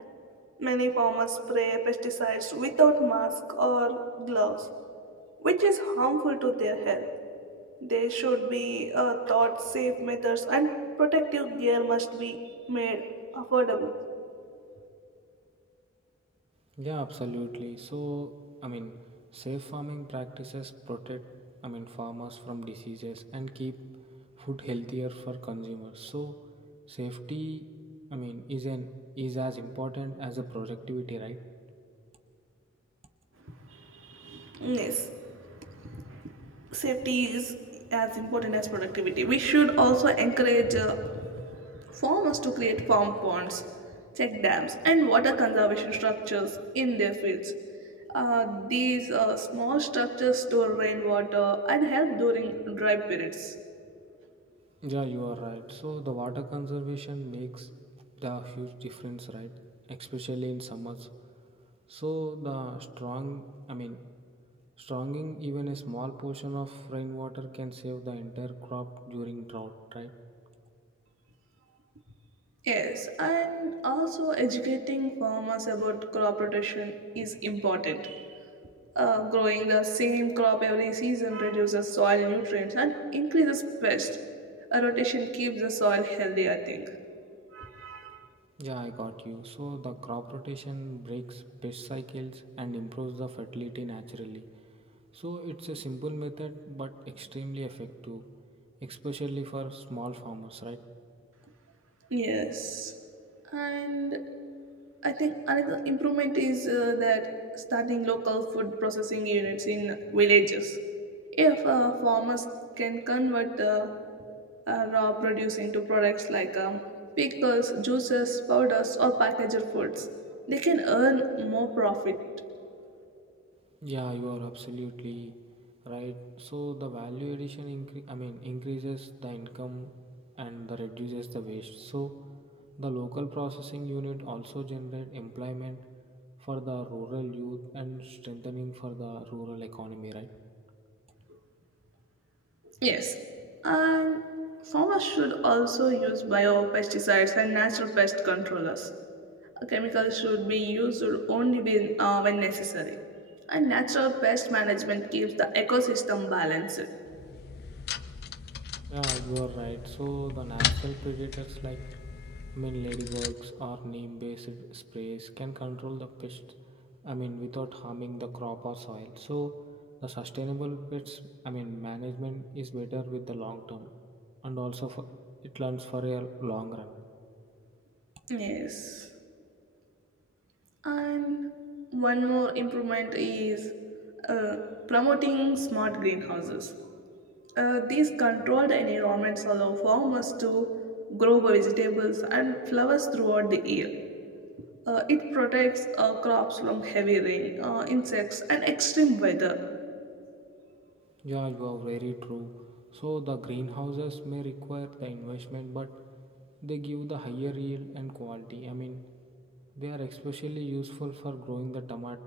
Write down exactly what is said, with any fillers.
Many farmers spray pesticides without mask or gloves, which is harmful to their health. There should be uh, thought safe methods and protective gear must be made affordable. Yeah, absolutely. So, I mean, safe farming practices protect, I mean, farmers from diseases and keep food healthier for consumers. So, safety, I mean, is an is as important as a productivity, right? Yes, safety is as important as productivity. We should also encourage uh, farmers to create farm ponds, check dams, and water conservation structures in their fields. Uh, these uh, small structures store rainwater and help during dry periods. Yeah, you are right. So the water conservation makes the huge difference, right? Especially in summers. So the strong, I mean, stronging even a small portion of rainwater can save the entire crop during drought, right? Yes, and also educating farmers about crop rotation is important. Uh, growing the same crop every season reduces soil nutrients and increases pest. A rotation keeps the soil healthy, I think. Yeah, I got you. So the crop rotation breaks pest cycles and improves the fertility naturally. So it's a simple method but extremely effective, especially for small farmers, right? Yes, and I think another improvement is uh, that starting local food processing units in villages. If uh, farmers can convert uh, uh, raw produce into products like um, pickles, juices, powders, or packaged foods, they can earn more profit. Yeah, you are absolutely right. So the value addition incre- I mean increases the income and the reduces the waste. So the local processing unit also generate employment for the rural youth and strengthening for the rural economy, right? Yes, and farmers should also use biopesticides and natural pest controllers. Chemicals should be used only when, uh, when necessary. And natural pest management keeps the ecosystem balanced. Yeah, you are right. So the natural predators like I mean ladybugs or neem-based sprays can control the pests. I mean without harming the crop or soil. So the sustainable pests I mean management is better with the long term and also for it learns for a long run. Yes. And one more improvement is uh, promoting smart greenhouses. Uh, these controlled environments allow farmers to grow vegetables and flowers throughout the year. Uh, it protects uh, crops from heavy rain, uh, insects, and extreme weather. Yeah, you are very true. So the greenhouses may require the investment, but they give the higher yield and quality. I mean, they are especially useful for growing the tomat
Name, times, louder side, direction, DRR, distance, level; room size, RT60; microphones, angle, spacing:
voice 1, 0.6-4.7 5.4-7.1 7.8-10.7 11.0-12.4 12.7-13.0 13.3-13.9 34.1-35.1 36.1-36.2 36.7-37.5 37.9-41.0 41.3-41.4 41.9-43.6 44.2-47.5 48.1-53.5 72.6-78.2 79.0-84.1 84.7-86.8 87.5-88.2 102.1-102.9 103.5-104.2 105.0-107.3 107.5-110.8 111.4-112.4 112.8-113.9 114.7-116.8 117.2-120.1 120.5-122.2 142.8-143.1 143.6-144.2 144.7-148.9 149.7-152.9 153.5-156.9 178.3-179.1 180.8-181.5 181.9-183.6 184.3-184.6 184.9-186.7 187.6-190.7 191.1-193.9 194.9-199.6, right 2 dB, 75° right, 4 dB, 1.8 m, -26 dB
voice 2, 16.8-18.3 18.6-18.9 19.3-21.2 21.6-23.8 24.4-26.4 26.9-27.6 28.1-28.9 29.2-31.4 54.8-57.7 58.2-59.5 59.9-61.1 61.9-64.0 64.8-70.1 88.6-94.4 95.1-98.2 98.8-100.8 123.8-125.3 125.8-129.9 130.4-132.1 132.8-135.8 136.4-140.3 158.9-161.8 162.5-166.4 167.0-169.5 170.0-173.9 174.4-175.0 175.4-176.9 201.2-205.9 206.6-209.0 209.7-212.2, right 2 dB, 30° right, 8 dB, 0.8 m, -37 dB
sound 1, 157.1-163.3, left 7 dB, 50° left, 0.5 m, -36 dB
29.5 x 23.5 x 4.1 m, 2.6 s
head